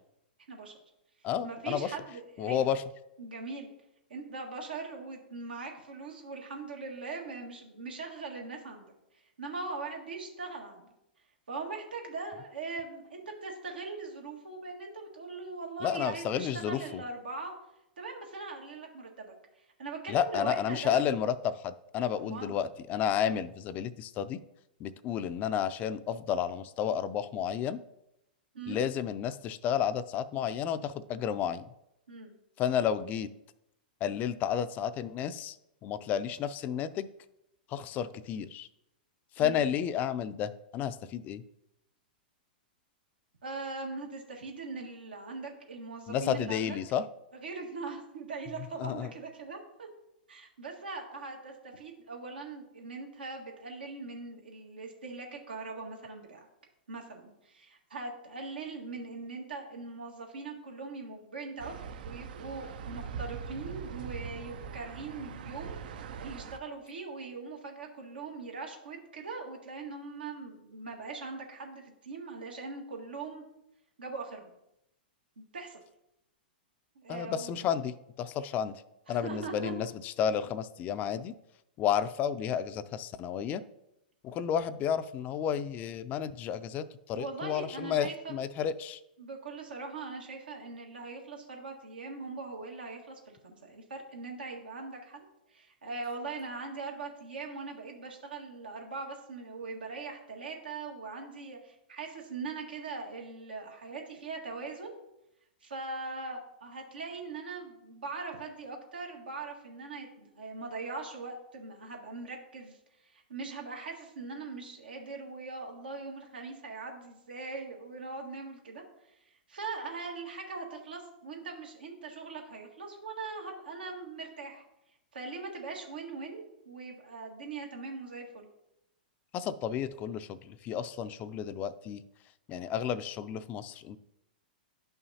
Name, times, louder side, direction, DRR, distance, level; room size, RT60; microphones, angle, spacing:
voice 1, 0.5-0.8 1.4-2.6 3.2-3.7 4.1-8.9 9.4-10.9 11.5-17.5 18.0-21.1 22.2-22.5 28.5-28.8 32.1-32.3 39.4-39.6 43.4-46.8 47.4-49.9 50.3-56.4 56.9-61.7 62.0-73.4 74.0-74.5 75.4-75.8 76.9-77.6 79.1-79.7 87.1-88.4 89.2-95.3 95.5-105.0 105.6-112.8 113.1-118.8 119.5-124.6 125.1-128.5, right 3 dB, 85° right, 1 dB, 1.6 m, -41 dB
voice 2, 1.2-1.9 2.4-2.8 15.8-17.0 20.1-24.4 24.8-27.8 28.7-31.6 32.6-33.3 34.0-35.6 35.8-37.1 37.7-38.7 39.4-41.4 46.1-47.0 48.8-49.1 77.1-78.8 79.1-81.3 81.8-83.6 84.2-89.0 129.3-132.0 132.5-134.0, left 8 dB, 30° left, 13 dB, 0.4 m, -31 dB
sound 1, 61.6-66.6, right 6 dB, 65° right, 0.5 m, -42 dB
10.5 x 5.6 x 2.8 m, 0.85 s
hypercardioid pair, 120°, 5 cm